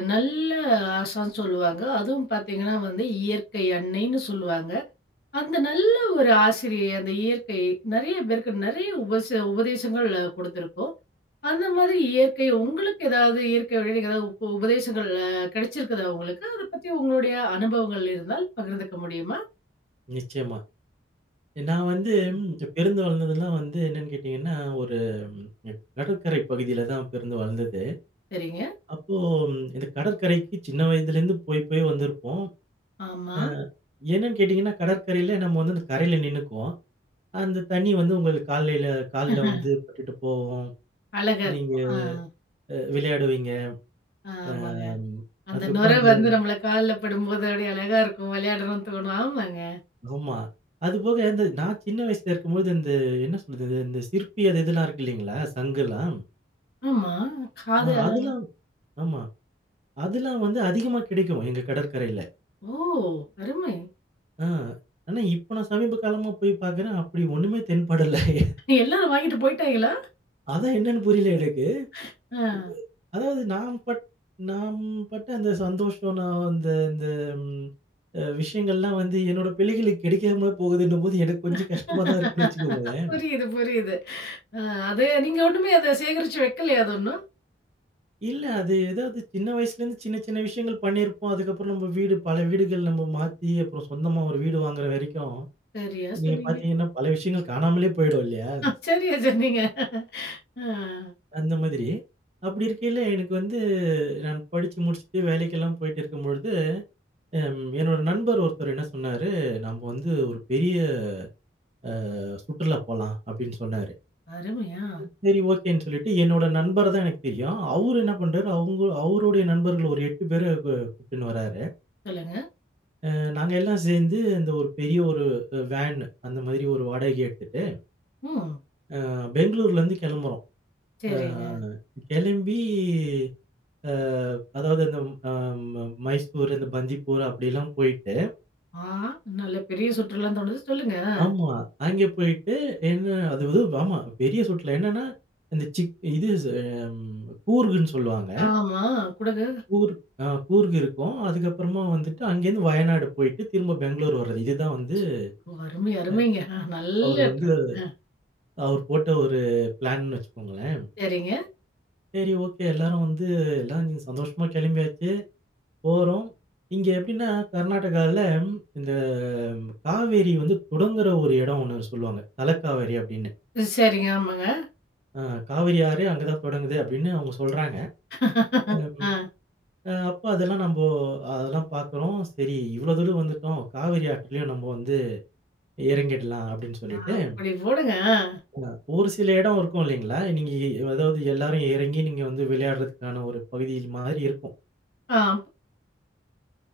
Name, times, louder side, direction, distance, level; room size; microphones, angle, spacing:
voice 1, 0.0-4.8 5.3-10.9 11.4-19.4 28.3-28.7 33.0-33.5 39.3-39.6 41.1-41.6 41.8-42.3 44.2-45.0 45.5-49.8 56.8-58.3 62.6-63.9 68.7-70.0 71.9-72.7 81.5-82.8 83.1-87.2 95.7-96.6 98.6-101.1 114.3-115.0 122.0-122.5 128.2-128.6 131.0-131.6 138.7-141.3 148.4-149.6 155.5-157.9 161.0-161.5 173.5-174.7 178.1-179.3 186.9-188.4 195.1-195.5, equal, 55° left, 1.5 m, -25 dB
voice 2, 20.1-20.6 21.6-28.0 28.9-32.5 33.3-33.7 34.0-36.7 37.3-40.7 41.4-42.2 42.7-43.8 44.4-45.2 45.5-46.3 50.0-50.5 50.8-56.2 57.8-58.5 59.0-59.3 60.0-62.3 64.4-64.8 65.1-68.5 70.5-71.9 72.7-72.8 73.1-74.0 74.4-77.7 78.1-83.2 88.2-95.5 96.1-98.6 101.3-102.0 102.4-106.8 107.3-111.3 111.8-113.9 115.0-121.7 123.0-127.8 128.9-130.4 131.1-131.8 132.1-133.3 133.8-138.3 141.2-145.1 145.5-148.5 149.7-155.3 156.1-156.2 157.0-157.7 158.6-160.9 162.1-165.2 165.8-166.3 166.7-173.3 175.1-177.9 178.7-179.1 179.8-185.2 185.8-187.4 188.6-194.3, right 1 dB, 35° right, 1.2 m, -25 dB
4.5 x 4.0 x 2.6 m
head